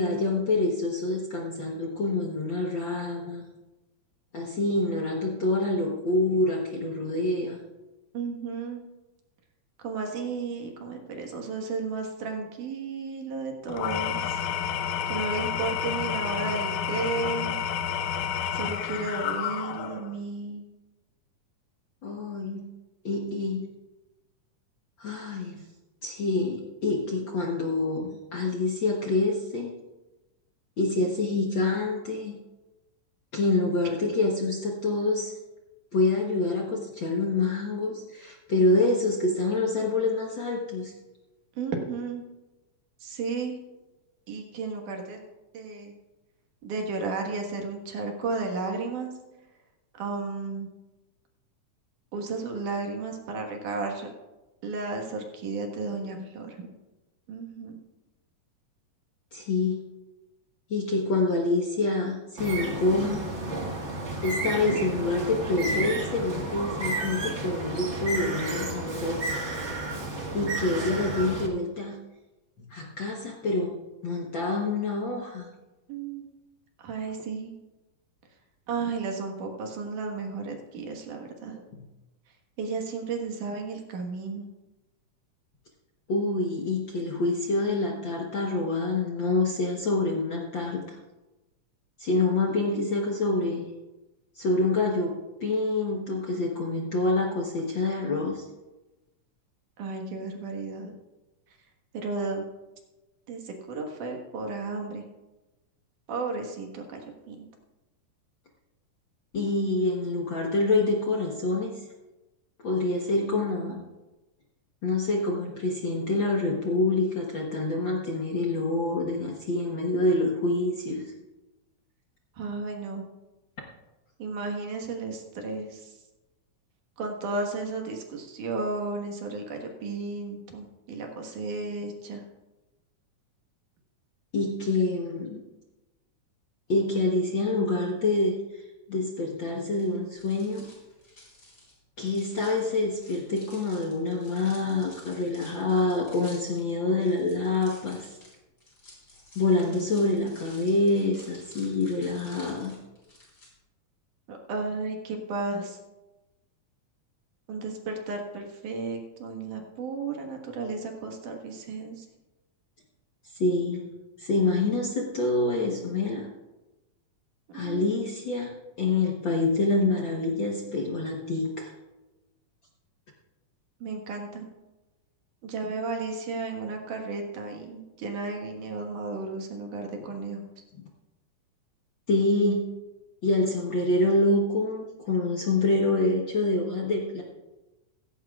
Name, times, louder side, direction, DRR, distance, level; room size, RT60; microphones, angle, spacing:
voice 1, 0.0-3.4 4.3-7.6 22.0-22.7 23.0-23.7 25.0-25.6 26.0-29.7 30.8-32.3 33.3-35.3 35.9-40.9 59.3-59.8 60.7-63.2 64.2-69.4 70.3-72.0 72.7-73.8 74.0-75.5 86.1-91.0 92.0-93.6 94.3-98.4 109.3-111.7 112.6-113.8 114.8-121.0 134.3-135.4 136.7-140.6 142.0-148.2 149.3-152.7 163.4-163.8 164.2-166.3 167.5-171.7 182.1-182.7 183.2-187.2, left 2 dB, 55° left, -1 dB, 1.3 m, -26 dB
voice 2, 8.1-8.8 9.8-14.8 15.1-17.6 18.5-20.7 41.6-42.2 43.0-43.6 44.3-45.3 45.5-45.9 46.6-49.1 49.9-50.7 52.1-54.1 54.6-56.7 57.3-57.8 75.9-76.3 76.8-77.5 78.7-81.6 82.6-84.5 92.5-92.9 99.8-101.0 101.9-102.5 103.3-105.0 106.1-107.0 107.3-107.5 122.3-123.1 124.2-125.9 127.0-132.2 154.3-155.8 157.5-162.1 167.5-168.0 173.8-174.5 175.4-180.4, right 3 dB, 75° right, 2 dB, 3.1 m, -33 dB
Engine / Tools, 13.7-20.1, left 8 dB, 80° left, 2.2 m, -30 dB
Bird, 62.4-71.5, right 2 dB, 35° right, 1.1 m, -32 dB
sound 1, 139.7-153.5, left 1 dB, 30° left, 4.7 m, -53 dB
16.0 x 15.5 x 2.4 m, 1.1 s
omnidirectional pair, 3.6 m